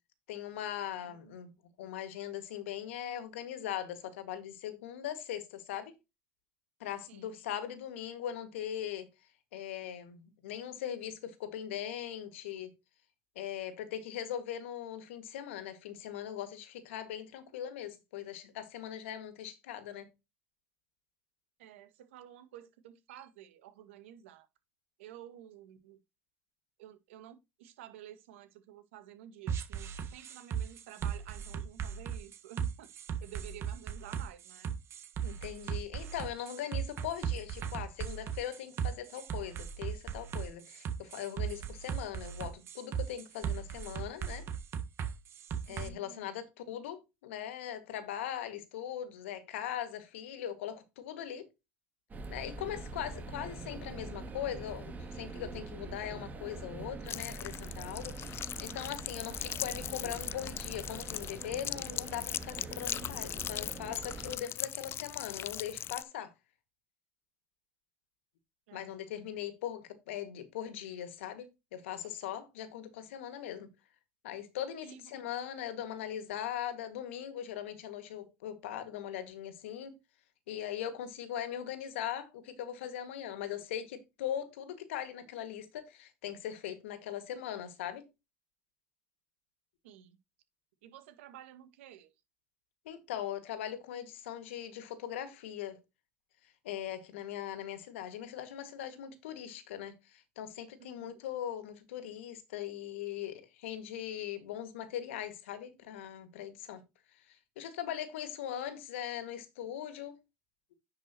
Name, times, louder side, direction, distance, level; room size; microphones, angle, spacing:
voice 1, 0.3-1.5 1.8-5.9 6.8-9.1 9.5-12.7 13.4-20.1 35.2-44.5 45.7-51.5 52.3-66.3 68.7-73.7 74.2-80.0 80.5-88.0 92.9-95.8 96.6-106.8 107.3-110.2, left 10 dB, 85° left, 2.0 m, -40 dB
voice 2, 1.0-1.3 7.1-7.3 21.6-24.5 25.0-26.0 26.8-34.8 45.7-46.3 68.7-69.0 74.8-75.1 89.8-90.2 90.8-92.1 100.8-101.2, right 11 dB, 85° right, 2.0 m, -52 dB
sound 1, 29.5-45.9, right 8 dB, 40° right, 1.5 m, -37 dB
sound 2, 52.1-64.4, right 3 dB, 25° right, 2.5 m, -44 dB
sound 3, 57.1-66.0, left 11 dB, 40° left, 0.4 m, -40 dB
10.5 x 5.4 x 3.0 m
supercardioid pair, 105°, 6 cm